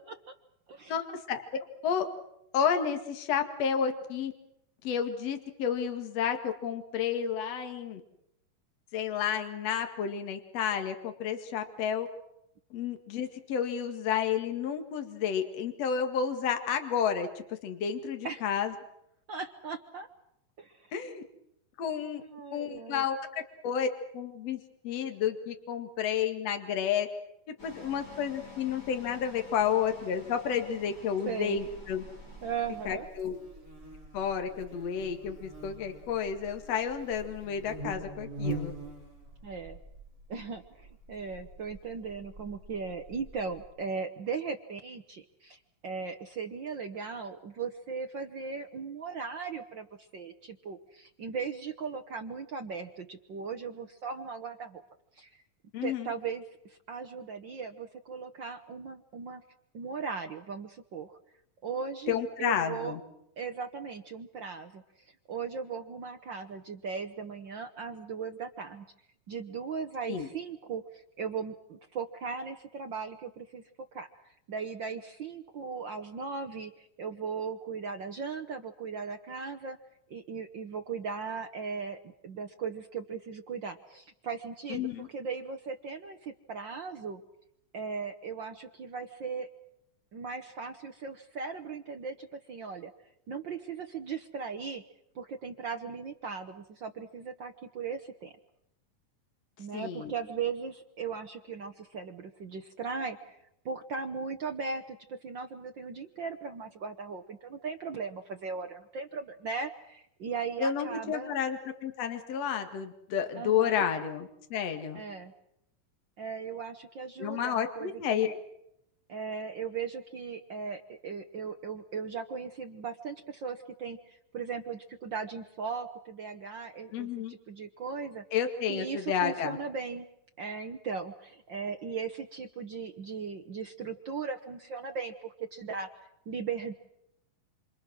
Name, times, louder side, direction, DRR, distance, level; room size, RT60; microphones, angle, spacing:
voice 1, 0.9-1.4 1.8-2.1 2.5-4.3 4.8-8.0 8.9-12.1 12.7-18.7 20.9-21.2 21.8-22.2 22.5-23.9 24.1-27.1 27.6-32.0 32.9-33.4 34.1-38.7 55.7-56.1 62.1-63.0 70.1-70.3 84.7-85.1 99.7-100.1 110.6-115.0 117.2-118.4 126.9-127.3 128.3-129.6, left 8 dB, 50° left, 6 dB, 3.0 m, -31 dB
voice 2, 19.3-20.1 20.6-20.9 22.2-23.0 31.3-31.6 32.4-33.1 39.4-39.8 40.3-54.8 55.1-55.4 55.8-59.4 59.7-61.2 61.6-63.0 63.4-68.8 69.3-73.6 73.9-79.8 80.1-87.2 87.7-89.5 90.1-92.9 93.3-94.8 95.1-98.3 99.6-103.4 103.6-111.3 113.4-113.8 114.9-115.3 116.2-118.3 119.1-128.2 128.7-130.1 130.4-136.7, right 5 dB, 85° right, 5 dB, 1.0 m, -38 dB
sound 1, 27.6-32.9, left 3 dB, 25° left, 6.9 m, -51 dB
Buzz, 31.5-43.7, right 1 dB, 25° right, 8.0 m, -44 dB
27.5 x 26.5 x 6.3 m, 0.77 s
omnidirectional pair, 3.9 m